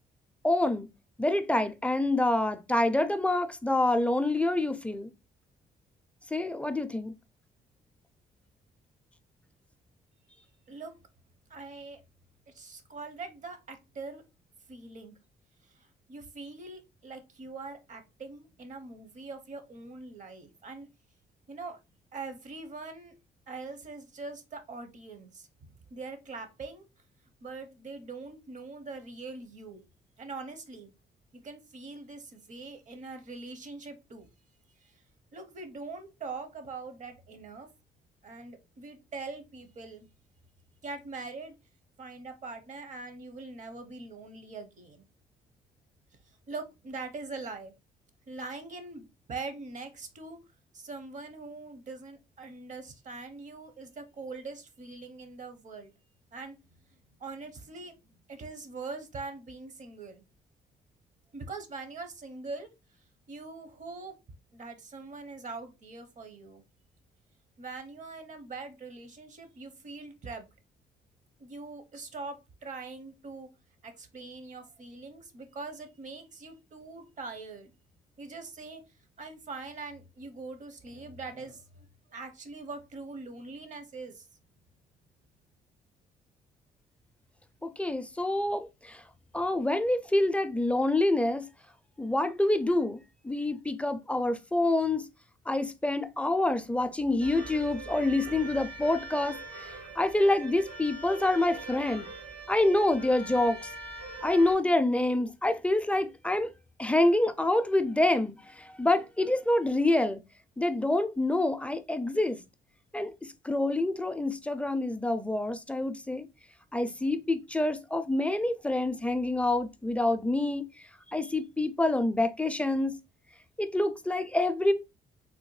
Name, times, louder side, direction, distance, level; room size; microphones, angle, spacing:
voice 1, 0.4-0.9 1.2-5.1 6.3-7.1 87.6-89.0 89.3-91.4 92.0-95.0 95.5-102.1 102.5-103.7 104.2-106.5 106.8-110.2 110.6-112.4 112.9-116.3 116.7-120.7 121.1-122.9 123.6-124.7, left 2 dB, 10° left, 0.4 m, -27 dB
voice 2, 11.5-12.0 12.5-14.2 14.7-15.2 15.7-20.9 21.5-21.8 22.1-23.1 23.5-25.5 25.9-26.9 27.4-29.8 30.2-30.9 31.3-34.3 34.8-34.9 35.3-37.7 38.2-40.1 40.8-41.5 42.0-45.0 46.5-47.7 48.3-50.4 50.7-55.9 56.3-56.6 57.2-58.0 58.3-60.2 61.3-62.7 63.3-64.2 64.5-66.6 67.6-70.5 71.4-73.5 73.8-77.7 78.2-78.8 79.2-84.3, right 3 dB, 50° right, 0.8 m, -42 dB
sound 1, 97.2-104.6, right 2 dB, 80° right, 1.5 m, -43 dB
3.4 x 2.2 x 3.1 m
cardioid pair, 80°, 16 cm